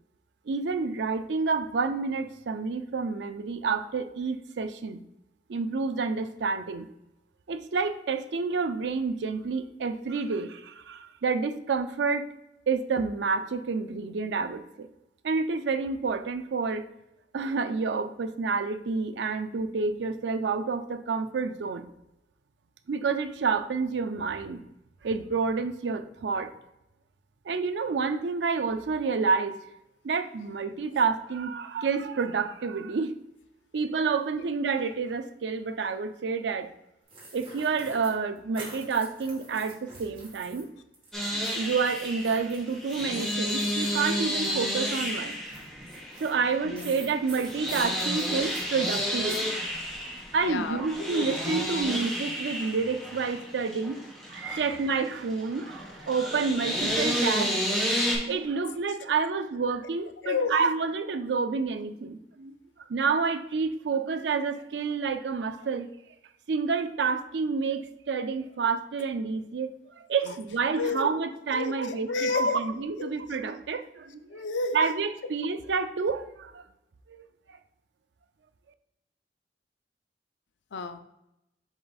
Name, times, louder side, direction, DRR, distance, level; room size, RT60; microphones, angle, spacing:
voice 1, 0.5-5.0 5.5-6.9 7.5-12.3 12.7-14.9 15.2-16.9 17.3-21.9 22.9-24.6 25.0-26.5 27.5-29.6 30.0-33.2 33.7-36.7 37.3-40.7 41.3-45.4 46.2-49.5 50.3-54.0 54.3-57.5 58.2-62.5 62.9-65.9 66.5-69.7 70.0-74.2 74.7-76.6 77.1-77.6, right 5 dB, 75° right, 10 dB, 0.5 m, -29 dB
Slurp sounds, 37.1-40.6 40.9-49.5, right 2 dB, 30° right, 2.0 m, -46 dB
sound 1, 41.1-58.2, equal, ahead, 1.6 m, -31 dB
voice 2, 50.4-51.7 54.5-54.7 60.2-60.6 70.3-70.4 70.7-71.1 71.5-72.6 73.0-73.1 74.3-74.9 80.7-81.0, left 4 dB, 90° left, 10 dB, 0.5 m, -31 dB
7.1 x 3.4 x 4.0 m, 0.88 s
head